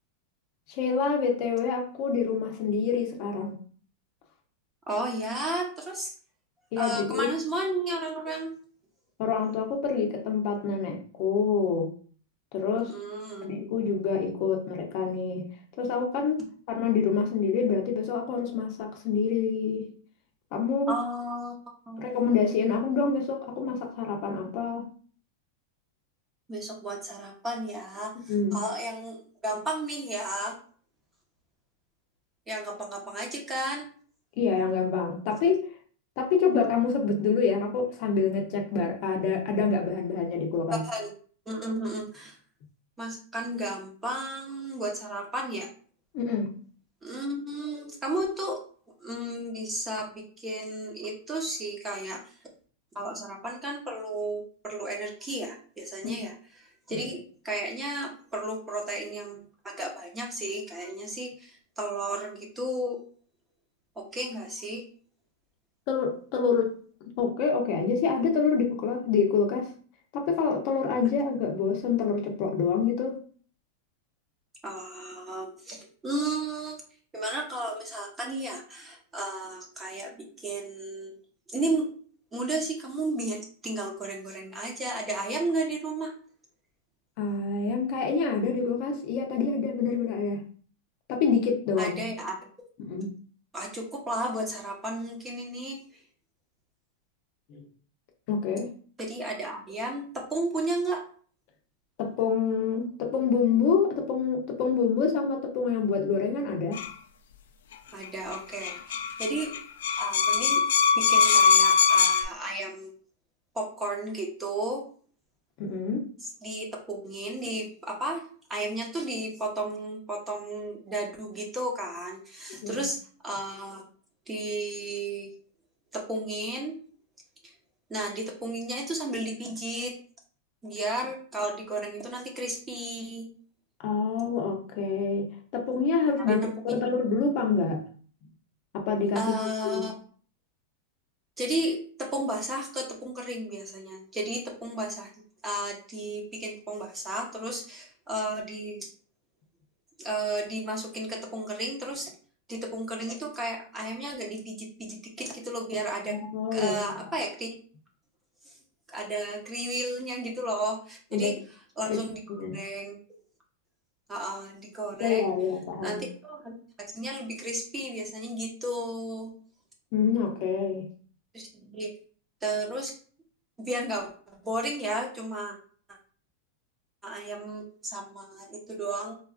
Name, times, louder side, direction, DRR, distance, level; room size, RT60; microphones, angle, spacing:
voice 1, 0.7-3.5 6.7-7.3 9.2-11.9 12.5-12.9 13.4-15.4 15.8-19.9 20.5-20.9 22.0-24.9 28.3-28.6 34.4-35.7 36.2-40.8 46.1-46.5 56.9-57.0 65.9-66.8 67.2-69.7 70.1-73.2 87.2-90.4 91.1-92.0 92.8-93.1 97.5-97.6 98.3-98.7 102.0-106.8 115.6-116.1 122.6-122.8 133.8-136.4 136.6-137.8 138.7-139.4 139.6-139.9 156.1-157.0 161.1-161.3 161.9-162.0 162.3-162.6 165.0-166.0 169.9-170.9, left 5 dB, 50° left, 2 dB, 0.7 m, -27 dB
voice 2, 4.9-6.1 6.8-8.5 12.7-13.5 20.9-21.5 21.9-22.2 26.5-30.5 32.5-33.8 40.7-41.1 41.5-42.3 43.0-45.7 47.0-48.6 49.0-52.2 52.9-57.2 57.4-63.0 64.0-64.8 74.6-76.8 77.1-81.1 81.5-81.9 82.3-86.1 91.8-92.4 93.5-96.0 99.0-101.0 107.9-109.6 110.0-110.7 110.9-112.9 113.5-114.8 116.4-118.2 118.5-123.8 124.3-125.3 125.9-126.8 127.4-127.5 127.9-129.9 130.6-133.3 136.3-136.8 139.1-139.9 141.4-145.1 145.4-148.9 150.0-152.1 152.5-156.2 156.5-157.5 158.9-161.3 161.8-162.2 162.5-163.0 164.1-165.3 165.8-166.5 166.9-169.3 171.3-171.9 172.4-172.9 173.6-174.1 174.4-175.5 177.0-179.1, right 1 dB, 15° right, 0 dB, 0.9 m, -33 dB
sound 1, 106.7-106.9 108.0-108.1 108.3-108.4 108.6-112.2, left 6 dB, 80° left, 0.4 m, -22 dB
3.8 x 2.4 x 2.4 m, 0.44 s
supercardioid pair, 140°, 0 cm